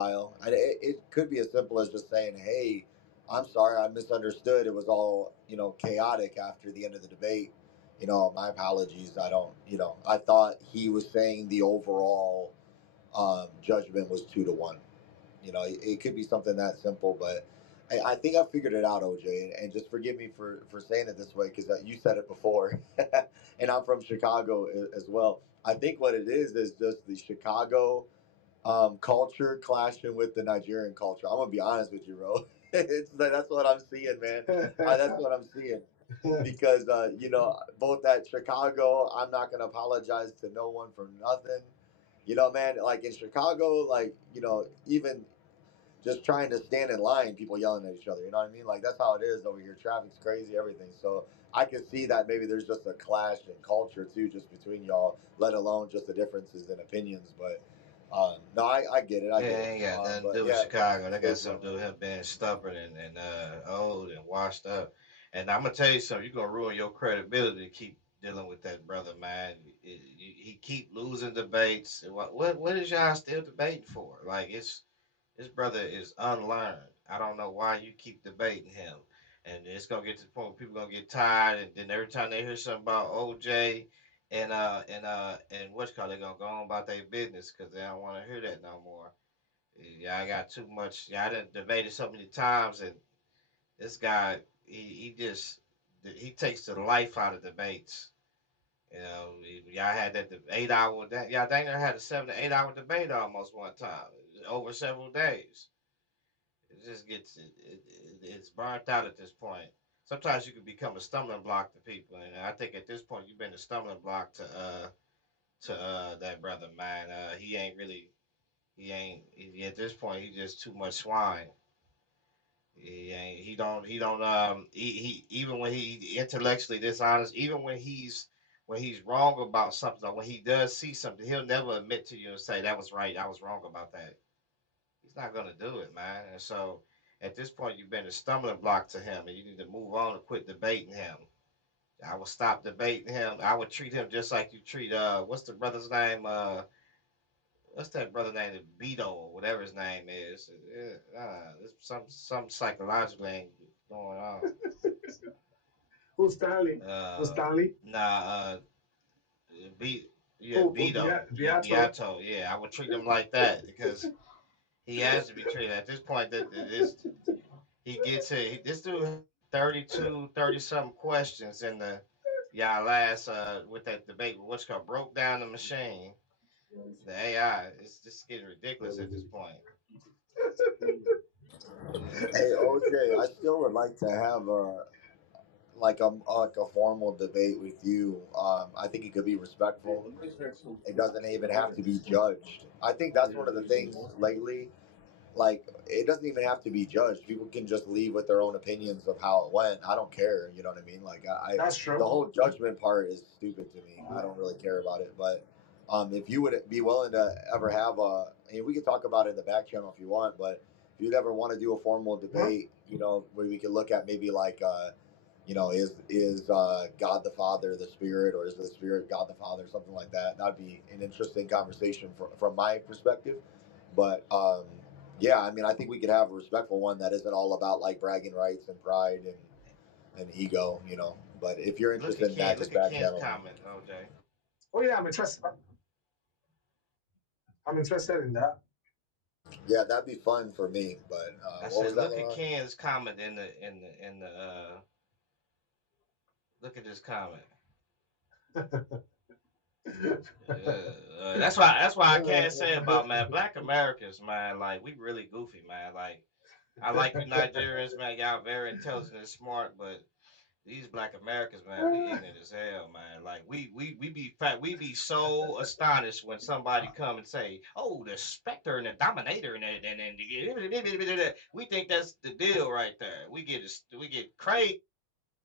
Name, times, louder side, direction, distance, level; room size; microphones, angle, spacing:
voice 1, 0.0-2.8 3.3-7.5 8.0-12.5 13.1-14.8 15.4-17.4 17.9-22.8 23.1-25.3 25.6-28.0 28.6-32.4 32.7-34.4 34.8-35.8 36.4-41.7 42.3-45.3 46.0-51.2 51.5-55.1 55.4-57.6 58.1-60.7 61.2-61.6 181.6-184.8 185.7-190.4 190.8-194.7 195.3-201.6 202.0-205.4 205.9-210.6 211.0-212.6 212.9-214.9 215.5-223.4 223.9-229.4 230.1-233.4 233.8-234.0 239.5-242.4, left 10 dB, 75° left, 1.3 m, -30 dB
voice 2, 34.5-35.2 36.2-36.4 154.4-154.7 155.0-155.3 156.2-156.8 157.2-157.7 160.5-161.9 162.9-163.0 163.4-163.5 164.0-164.1 165.0-165.2 166.6-167.6 167.9-168.2 168.9-169.0 169.9-170.1 172.2-172.4 176.7-176.9 178.8-179.3 180.4-181.2 182.1-183.2 189.9-190.8 191.5-191.6 193.3-193.4 193.9-194.1 201.6-202.0 204.0-204.3 212.3-212.5 234.7-235.5 237.7-238.5 248.5-248.8 249.8-250.2 250.5-250.8 251.3-251.4 252.1-253.0 256.9-257.0 258.7-259.0 261.8-262.2, left 4 dB, 50° left, 0.7 m, -30 dB
voice 3, 59.4-67.9 68.2-74.8 75.4-79.0 79.4-83.8 84.3-89.1 89.8-93.0 93.8-94.4 94.7-95.6 96.0-98.1 98.9-105.6 106.7-109.7 110.1-114.9 115.6-118.0 118.8-121.5 122.8-128.2 128.7-134.1 135.2-136.8 137.2-141.2 142.0-146.6 147.7-153.5 153.9-154.5 156.8-157.4 157.8-158.6 159.5-160.0 160.4-164.1 164.9-166.9 167.9-169.2 169.5-172.0 172.5-176.1 177.0-179.6 181.9-182.2 232.0-232.1 232.4-234.1 241.6-244.8 246.6-247.4 250.5-256.2 256.8-260.0 260.7-274.7, left 3 dB, 20° left, 0.8 m, -33 dB
3.5 x 2.4 x 2.8 m
omnidirectional pair, 2.3 m